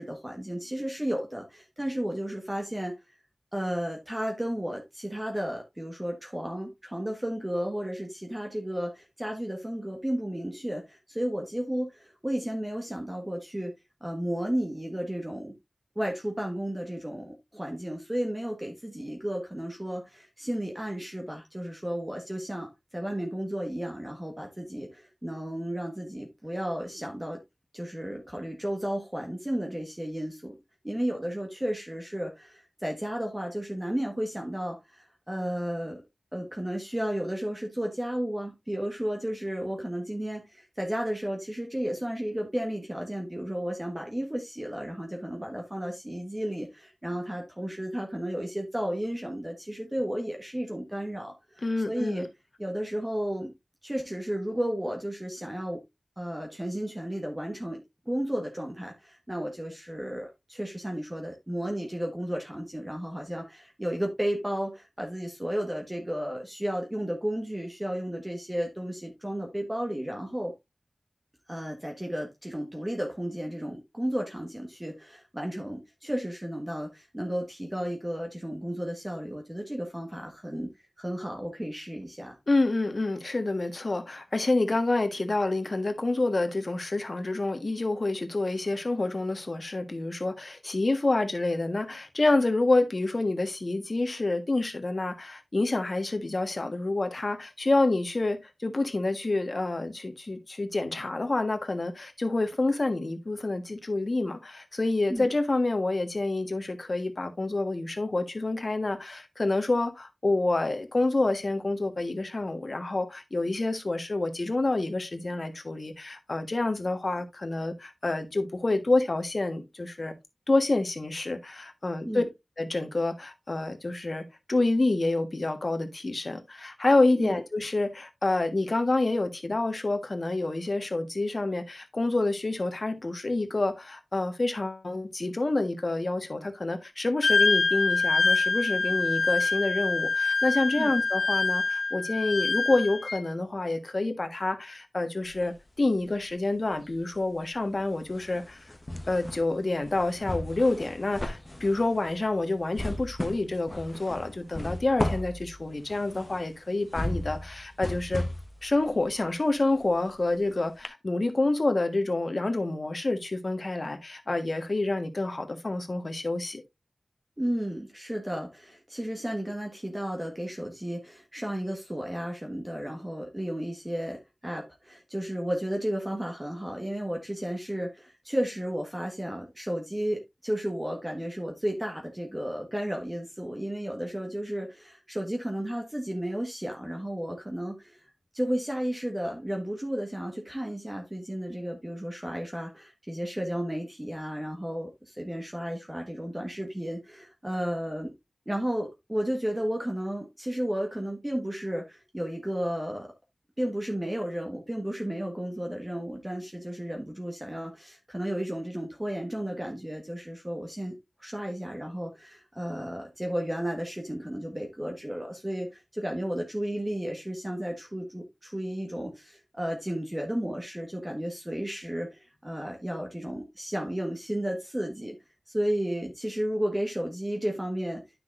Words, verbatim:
的环境，其实是有的，但是我就是发现，呃，它跟我其他的，比如说床床的分隔，或者是其他这个家具的分隔并不明确，所以我几乎我以前没有想到过去呃模拟一个这种外出办公的这种环境，所以没有给自己一个可能说心理暗示吧，就是说我就像在外面工作一样，然后把自己能让自己不要想到就是考虑周遭环境的这些因素，因为有的时候确实是在家的话，就是难免会想到，呃呃，可能需要有的时候是做家务啊，比如说就是我可能今天在家的时候，其实这也算是一个便利条件，比如说我想把衣服洗了，然后就可能把它放到洗衣机里，然后它同时它可能有一些噪音什么的，其实对我也是一种干扰，所以嗯嗯。有的时候确实是，如果我就是想要呃全心全力的完成工作的状态，那我就是确实像你说的，模拟这个工作场景，然后好像有一个背包，把自己所有的这个需要用的工具、需要用的这些东西装到背包里，然后呃，在这个这种独立的空间、这种工作场景去完成，确实是能到能够提高一个这种工作的效率。我觉得这个方法很很好，我可以试一下。嗯嗯嗯，是的，没错。而且你刚刚也提到了，你可能在工作的这种时长之中，依旧会去做一些生活中的琐事，比如说洗衣服啊之类的。那这样子，如果比如说你的洗衣机是定时的，那影响还是比较小的。如果它需要你去就不停的去呃去去去检查的话，那可能就会分散你的一部分的记注意力嘛。所以在嗯这方面，我也建议就是可以把工作与生活区分开呢。可能说我工作先工作个一个上午，然后有一些琐事我集中到一个时间来处理。呃，这样子的话，可能呃就不会多条线，就是多线行事。嗯，对嗯你的整个呃就是注意力也有比较高的提升。还有一点嗯就是，呃，你刚刚也有提到说，可能有一些手机上面工作的需求，它不是一个呃非常集中的一个要求，它可能时不时给你盯一下，说时不时给你一个新的任务。那像这样嗯子的话呢，我建议如果有可能的话，也可以把它呃就是定一个时间段，比如说我上班我就是呃九点到下午六点，那比如说晚上我就完全不处理这个工作了，就等到第二天再去处理。这样子的话，也可以把你的呃，就是生活享受生活和这个努力工作的这种两种模式区分开来，啊，也可以让你更好的放松和休息。嗯，是的。其实像你刚才提到的，给手机上一个锁呀什么的，然后利用一些 App，就是我觉得这个方法很好。因为我之前是确实我发现啊，手机就是我感觉是我最大的这个干扰因素。因为有的时候就是手机可能它自己没有响，然后我可能就会下意识的忍不住的想要去看一下最近的这个比如说刷一刷这些社交媒体呀，然后随便刷一刷这种短视频。呃，然后我就觉得我可能其实我可能并不是有一个并不是没有任务，并不是没有工作的任务，但是就是忍不住想要可能有一种这种拖延症的感觉，就是说我先刷一下，然后，呃，结果原来的事情可能就被搁置了，所以就感觉我的注意力也是像在处处处于一种，呃，警觉的模式，就感觉随时，呃，要这种响应新的刺激。所以其实如果给手机这方面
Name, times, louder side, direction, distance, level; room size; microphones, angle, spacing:
voice 1, 0.0-3.0 3.5-13.7 14.0-15.5 15.9-27.4 27.7-30.6 30.8-36.0 36.3-52.3 52.6-53.5 53.8-55.8 56.2-57.8 58.0-70.5 71.5-80.7 81.0-82.4 105.1-105.3 122.0-122.3 127.1-127.4 140.8-140.9 167.4-188.0 188.3-198.1 198.5-203.1 203.6-225.2 225.5-228.0, equal, 20° right, 1.4 m, -33 dB
voice 2, 51.6-52.2 82.5-120.1 120.5-122.2 122.6-148.7 149.1-158.2 158.6-166.6, left 2 dB, 60° left, 1.3 m, -28 dB
Wind instrument woodwind instrument, 137.2-143.2, left 3 dB, 85° left, 0.4 m, -25 dB
sound 1, 145.2-146.4 146.7-160.4 160.8-160.9, left 1 dB, 30° left, 0.9 m, -36 dB
9.9 x 6.0 x 2.5 m
wide cardioid pair, 45°, 0 cm